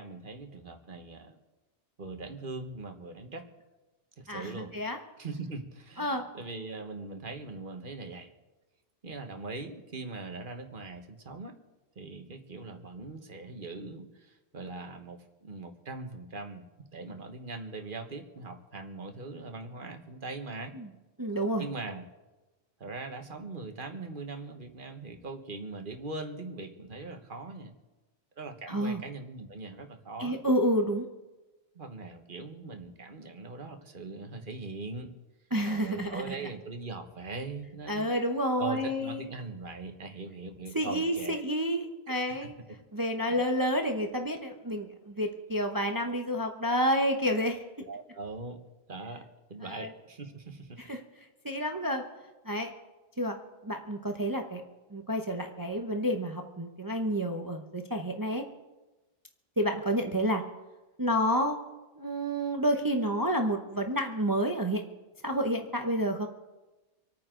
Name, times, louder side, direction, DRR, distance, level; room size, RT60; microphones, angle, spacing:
voice 1, 0.0-1.4 2.0-3.5 4.2-4.7 5.2-8.3 9.0-11.6 11.9-16.7 16.9-20.7 21.6-22.0 22.8-27.7 28.4-30.4 31.7-35.1 35.6-38.2 38.6-41.4 42.1-42.2 43.3-43.4 47.8-48.6 48.9-50.8, right 3 dB, 45° right, 6 dB, 1.5 m, -41 dB
voice 2, 4.3-5.0 6.0-6.2 20.8-20.9 21.2-21.6 28.7-29.0 30.2-31.1 35.5-36.5 37.9-39.3 40.7-42.6 42.9-47.6 49.7-49.9 50.8-51.0 51.4-52.0 52.4-52.7 53.2-53.4 53.6-54.6 54.9-58.4 59.6-60.4 61.0-61.6 62.0-64.8 65.2-66.3, equal, 20° right, 4 dB, 0.9 m, -29 dB
26.5 x 9.3 x 3.8 m, 1.1 s
omnidirectional pair, 1.2 m